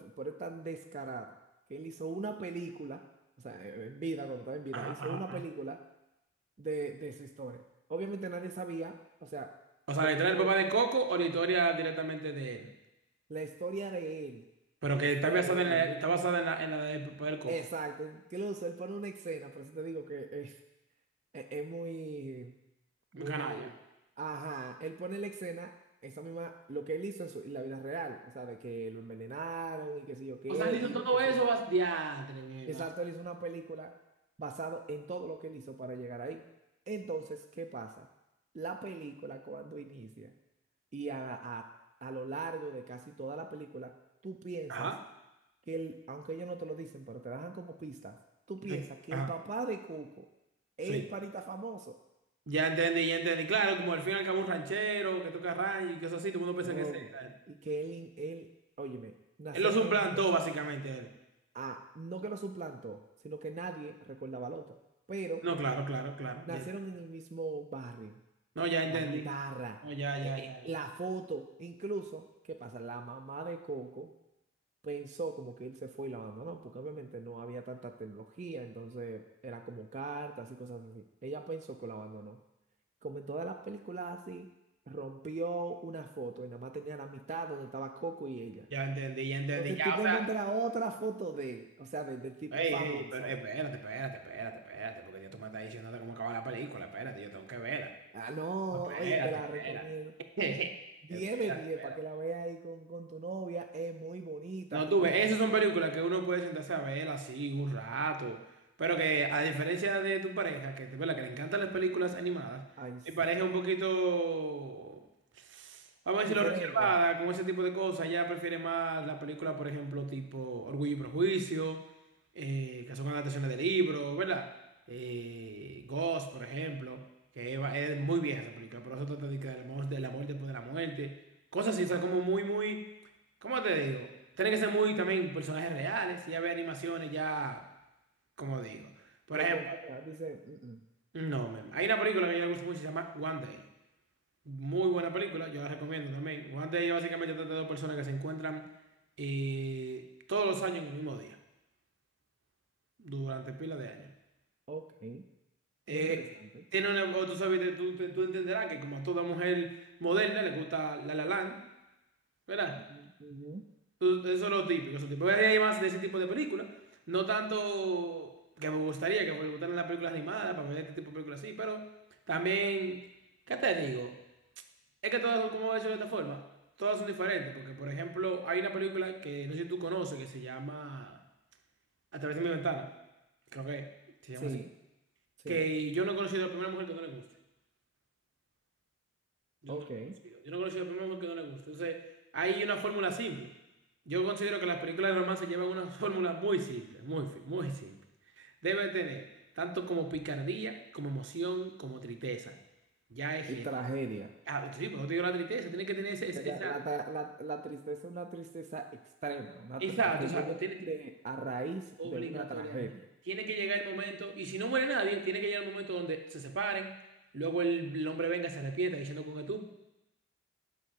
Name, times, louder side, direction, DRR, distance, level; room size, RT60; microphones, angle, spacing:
voice 1, 0.0-1.3 1.7-3.0 3.4-5.8 6.6-7.6 7.9-9.5 10.0-10.5 13.3-14.4 15.2-15.9 17.5-20.6 21.3-22.6 23.1-23.7 24.2-25.7 26.0-31.3 32.7-33.9 34.4-36.4 36.9-38.1 38.5-40.3 40.9-41.7 42.0-43.9 44.2-44.9 45.7-48.2 48.5-50.3 50.8-52.0 56.6-57.1 57.5-58.5 58.8-60.1 61.5-64.7 65.1-65.4 66.4-68.2 68.9-69.8 70.2-74.1 74.8-82.4 83.0-84.5 84.9-88.7 89.6-93.4 98.1-100.2 101.1-105.1 105.5-105.7 112.8-113.1 116.3-116.9 139.3-140.8 154.7-155.2 155.9-156.6 162.9-163.7 184.4-184.7 185.4-185.6 189.7-190.2 203.6-204.3 206.3-210.6 210.9-213.1, right 3 dB, 40° right, 5 dB, 0.4 m, -39 dB
voice 2, 4.7-5.4 9.9-12.7 14.8-17.5 23.2-23.7 30.5-32.8 44.7-45.0 48.7-48.8 49.1-49.3 50.9-51.0 52.5-57.3 59.5-61.1 65.4-66.6 68.6-69.3 69.8-70.7 88.7-90.2 92.5-97.9 98.9-99.8 100.4-100.7 101.1-101.9 104.7-108.4 108.8-112.6 113.1-115.0 115.5-121.8 122.4-124.5 124.9-127.0 127.4-131.1 131.5-132.8 133.4-134.1 134.4-137.6 138.4-138.9 139.3-139.8 141.1-143.6 144.5-148.6 149.2-150.0 150.3-151.4 153.0-154.1 155.9-156.2 156.7-159.7 160.0-161.6 162.5-162.8 164.0-166.7 167.1-168.3 168.6-171.9 172.3-173.0 173.5-174.1 175.0-176.4 176.8-181.2 182.1-182.9 183.5-183.9 184.2-184.6 185.5-187.2 189.6-189.8 190.2-192.0 192.3-193.5 194.1-198.0 198.4-199.2 199.6-202.5 203.1-203.7 204.5-206.7 209.8-210.8 212.0-212.9 213.3-216.9 217.3-219.6, right 4 dB, 85° right, 7 dB, 0.7 m, -33 dB
6.5 x 5.5 x 6.4 m, 0.92 s
head